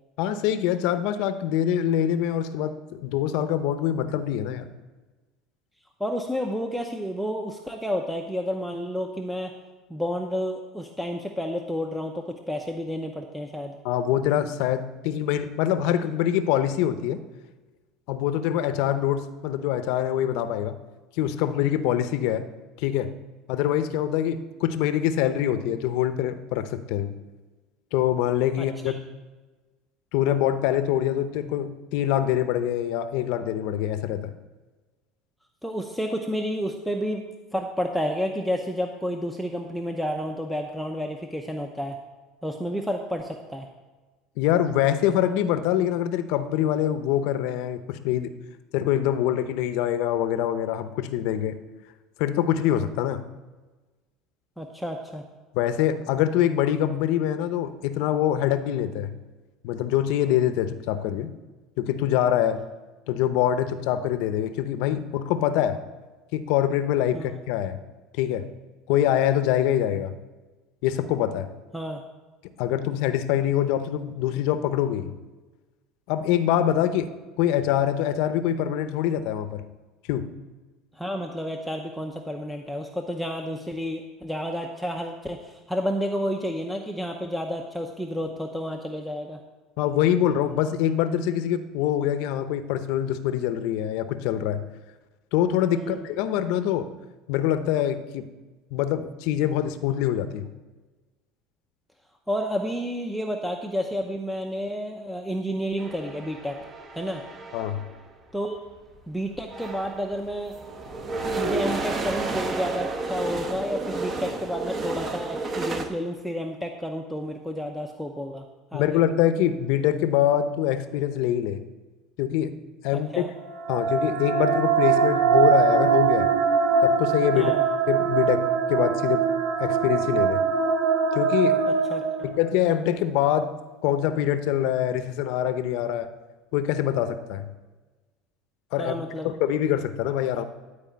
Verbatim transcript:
हाँ सही किया, चार पाँच लाख दे रहे लेने में और उसके बाद दो साल का बॉन्ड कोई मतलब नहीं है ना यार। और उसमें वो कैसी वो उसका क्या होता है कि अगर मान लो कि मैं बॉन्ड उस टाइम से पहले तोड़ रहा हूँ तो कुछ पैसे भी देने पड़ते हैं शायद। हाँ वो तेरा शायद तीन महीने, मतलब हर कंपनी की पॉलिसी होती है। अब वो तो तेरे को एच आर नोट्स, मतलब जो एच आर है वही बता पाएगा कि उस कंपनी की पॉलिसी क्या है, ठीक है। अदरवाइज क्या होता है कि कुछ महीने की सैलरी होती है जो होल्ड पर, पर रख सकते हैं। तो मान ले कि अच्छा। अगर तूने बॉन्ड पहले तोड़ दिया तो तेरे को तीन लाख देने पड़ गए या एक लाख देने पड़ गए, ऐसा रहता है। तो उससे कुछ मेरी उस पर भी फर्क पड़ता है क्या कि जैसे जब कोई दूसरी कंपनी में जा रहा हूँ तो बैकग्राउंड वेरिफिकेशन होता है, तो उसमें भी फर्क पड़ सकता है? यार वैसे फर्क नहीं पड़ता, लेकिन अगर तेरी कंपनी वाले वो कर रहे हैं कुछ नहीं, तेरे को एकदम बोल रहे कि नहीं जाएगा वगैरह वगैरह, हम कुछ नहीं देंगे, फिर तो कुछ नहीं हो सकता ना। अच्छा अच्छा। वैसे अगर तू एक बड़ी कंपनी में है ना, तो इतना वो हेडक नहीं लेता है। मतलब जो चाहिए दे देते हैं चुपचाप करके, क्योंकि तू जा रहा है तो जो बॉन्ड है चुपचाप करके दे देंगे, क्योंकि भाई उनको पता है कि कॉर्पोरेट में लाइफ का क्या है। ठीक है, कोई आया है तो जाएगा ही जाएगा, ये सबको पता है। हाँ। कि अगर तुम सेटिस्फाई नहीं हो जॉब से, तुम दूसरी जॉब पकड़ोगे ही। अब एक बात बता कि कोई एच आर है तो एच आर भी कोई परमानेंट थोड़ी रहता है वहाँ पर, क्यों? हाँ मतलब एच आर भी कौन सा परमानेंट है, उसको तो जहाँ दूसरी ज़्यादा अच्छा हर हर बंदे को वही चाहिए ना कि जहाँ पे ज़्यादा अच्छा उसकी ग्रोथ हो तो वहाँ चले जाएगा। हाँ वही बोल रहा हूँ, बस एक बार तेरे से किसी के वो हो गया कि हाँ कोई पर्सनल दुश्मनी चल रही है या कुछ चल रहा है, तो थोड़ा दिक्कत हम्म। देगा, वरना तो मेरे को लगता है कि मतलब चीज़ें बहुत स्मूथली हो जाती हैं। और अभी ये बता कि जैसे अभी मैंने इंजीनियरिंग करी है, बीटेक, है ना? हाँ। तो बीटेक के बाद अगर मैं सीधे एमटेक करूँ तो ज़्यादा अच्छा होगा, या फिर बीटेक के बाद मैं थोड़ा सा एक्सपीरियंस ले लूँ फिर एमटेक करूँ तो मेरे को ज़्यादा स्कोप होगा मेरे को आगे? लगता है कि बीटेक के बाद तू एक्सपीरियंस ले ही ले, क्योंकि अच्छा। एमटेक, हाँ क्योंकि एक बार तेरे को प्लेसमेंट हो रहा है, अगर हो गया है तब तो सही है। बीटेक हाँ। के बीटेक के बाद सीधे एक्सपीरियंस ही ले ले, क्योंकि अच्छा अच्छा। दिक्कत क्या है, एमटेक के बाद कौन सा पीरियड चल रहा है, रिसेशन आ रहा है कि नहीं आ रहा है, कोई कैसे बता सकता है। और हाँ एमटेक तो मतलब कभी भी कर सकता है ना भाई आराम।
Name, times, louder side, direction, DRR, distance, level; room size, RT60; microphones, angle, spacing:
voice 1, 0.2-4.7 13.8-17.2 18.1-20.8 21.2-22.4 22.8-23.1 23.5-27.1 27.9-28.9 30.1-34.3 44.4-48.3 48.7-51.6 52.2-53.2 55.5-59.1 59.6-61.3 61.8-62.6 63.1-65.8 66.3-67.8 68.2-68.5 68.9-70.1 70.8-71.5 72.6-75.1 76.1-77.1 77.4-79.6 80.1-80.2 89.8-94.6 95.3-96.9 97.3-98.2 98.7-100.5 107.5-107.8 118.7-121.6 122.2-122.5 122.8-123.3 123.7-126.3 126.8-127.5 127.9-128.4 128.7-129.2 129.6-130.4 131.1-131.6 132.2-133.5 133.8-136.1 136.5-137.5 138.7-138.9 139.2-140.4, left 11 dB, 70° left, 11 dB, 0.7 m, -24 dB
voice 2, 6.0-9.5 9.9-13.8 28.6-29.0 35.6-37.2 37.5-42.0 42.4-43.7 54.6-55.2 67.1-67.4 71.7-72.0 80.9-89.4 95.8-96.1 102.3-106.6 107.0-107.2 108.3-108.6 109.1-110.5 111.3-118.5 118.7-119.0 123.1-123.3 127.3-127.6 131.9-132.3 138.8-139.3, equal, ahead, 2 dB, 0.7 m, -30 dB
sound 1, 105.8-108.0 108.9-109.0 109.4-115.8, right 3 dB, 30° right, 1.0 m, -31 dB
sound 2, 123.5-132.7, right 6 dB, 70° right, 1.2 m, -22 dB
11.5 x 4.9 x 8.5 m, 1.2 s
cardioid pair, 145°, 0 cm